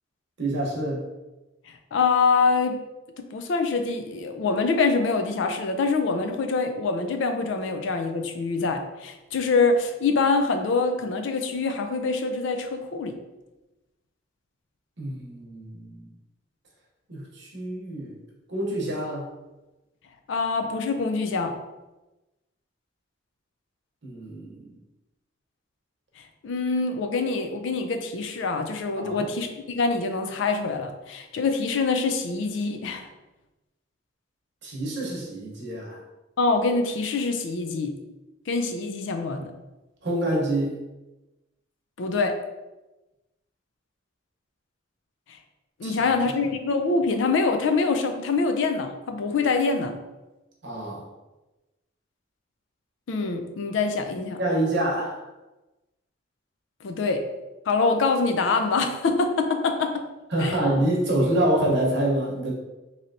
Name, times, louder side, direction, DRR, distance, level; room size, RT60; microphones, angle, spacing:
voice 1, 0.4-1.0 15.0-16.1 17.1-18.2 18.5-19.3 24.0-24.6 29.0-29.2 34.6-36.0 40.0-40.7 45.8-45.9 50.6-51.1 54.4-55.2 60.3-62.5, right 1 dB, 65° right, -2 dB, 0.9 m, -26 dB
voice 2, 1.9-2.8 3.2-13.1 20.3-21.5 26.4-33.1 36.4-37.9 38.5-39.5 42.0-42.4 45.8-50.0 53.1-54.4 56.8-57.2 57.7-60.0 60.4-60.6, left 4 dB, 70° left, 6 dB, 0.4 m, -25 dB
3.2 x 2.8 x 2.6 m, 1.0 s
head